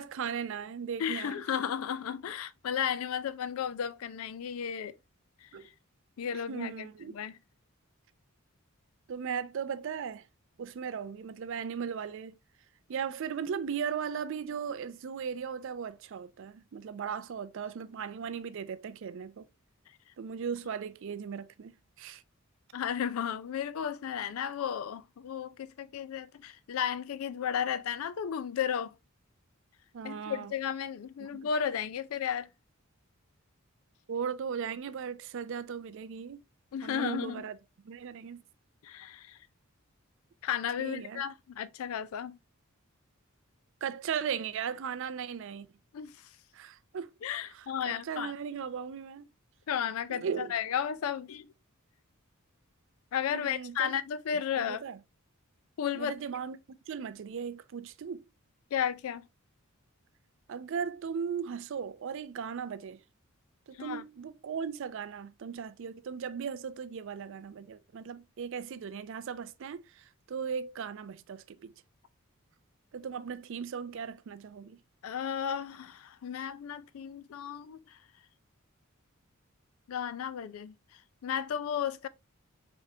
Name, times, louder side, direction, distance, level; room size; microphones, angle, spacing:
voice 1, 0.0-1.4 5.5-5.7 6.3-7.2 9.1-10.3 10.6-12.4 12.9-19.5 20.2-22.2 29.9-30.5 31.2-31.5 34.1-36.4 36.8-37.6 37.8-38.4 40.8-41.2 43.8-45.7 46.5-47.1 47.5-49.3 50.1-50.5 53.3-53.9 54.3-55.0 55.9-56.6 56.9-58.2 60.5-63.0 63.7-71.7 72.9-74.8, right 7 dB, 60° right, 0.4 m, -37 dB
voice 2, 1.0-5.0 5.4-5.5 6.2-7.4 22.7-28.9 30.0-32.5 36.7-37.4 38.8-39.4 40.4-42.4 45.9-46.3 47.2-48.3 49.7-51.5 53.1-54.8 55.8-56.1 58.7-59.3 63.7-64.0 75.0-78.0 79.9-82.1, left 8 dB, 70° left, 0.4 m, -34 dB
3.6 x 3.4 x 2.7 m
head